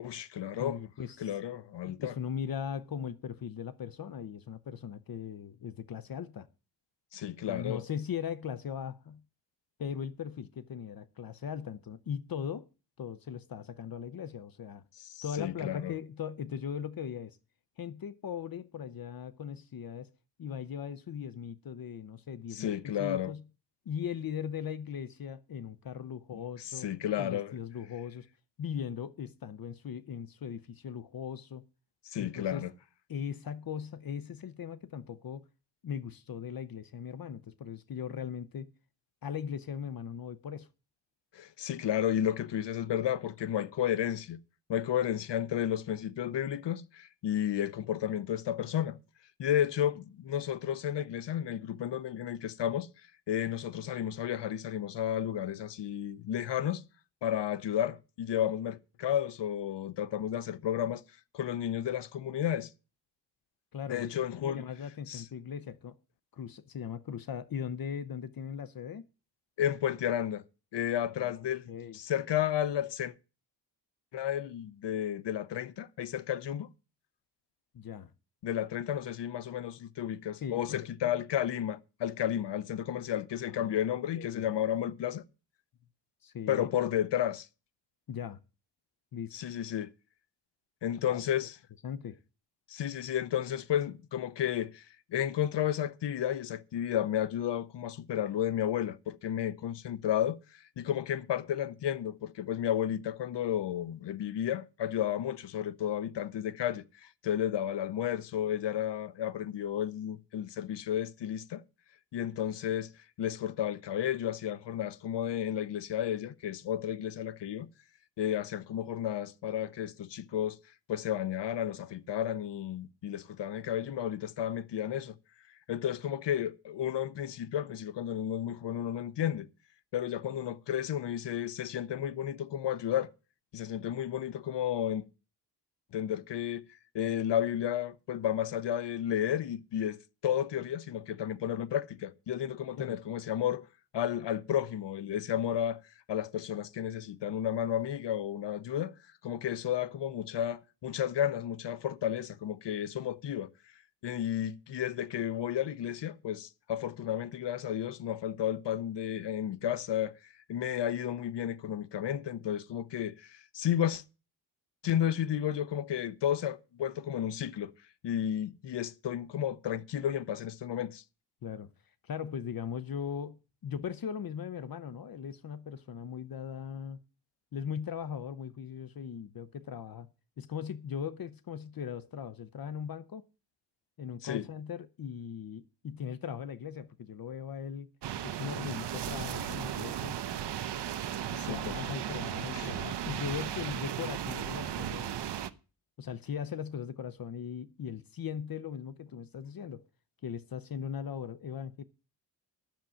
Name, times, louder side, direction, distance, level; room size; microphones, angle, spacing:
voice 1, 0.0-0.8 1.2-2.1 7.1-7.8 15.0-15.9 22.5-23.3 26.8-27.6 32.1-32.7 41.3-44.4 44.7-49.0 49.4-52.9 53.3-56.9 57.2-61.0 61.3-62.7 63.9-64.6 65.1-65.2 69.6-70.4 70.7-73.1 74.1-76.7 78.4-85.2 86.5-87.5 89.3-89.9 90.8-91.6 92.7-111.6 112.1-112.9 113.2-117.7 118.2-120.6 120.9-125.1 125.7-129.5 129.9-133.1 133.5-135.1 135.9-140.0 140.2-143.7 143.9-145.8 146.1-148.9 149.2-153.5 154.0-160.1 160.5-164.0 164.8-167.7 168.0-171.0 184.2-184.4 191.4-191.8 192.5-192.7, left 10 dB, 90° left, 0.8 m, -32 dB
voice 2, 0.5-1.3 1.8-6.5 7.5-9.2 9.8-12.7 13.0-14.8 15.2-17.4 17.8-20.1 20.4-23.4 23.9-26.9 27.2-28.3 28.6-31.7 32.2-32.6 33.1-35.5 35.8-38.7 39.2-40.7 63.7-66.0 66.3-69.1 71.2-72.0 77.7-78.1 80.4-81.1 83.5-83.8 84.1-84.5 86.2-86.7 88.1-88.4 89.1-89.4 91.0-91.2 91.8-92.2 142.8-143.0 171.4-171.7 172.0-177.0 177.5-180.1 180.4-183.2 184.0-187.9 188.2-190.2 191.3-195.3 196.0-199.9 200.2-201.8, left 8 dB, 55° left, 0.8 m, -39 dB
sound 1, 188.0-195.5, right 10 dB, 75° right, 0.8 m, -36 dB
10.5 x 7.0 x 7.5 m
wide cardioid pair, 115°, 41 cm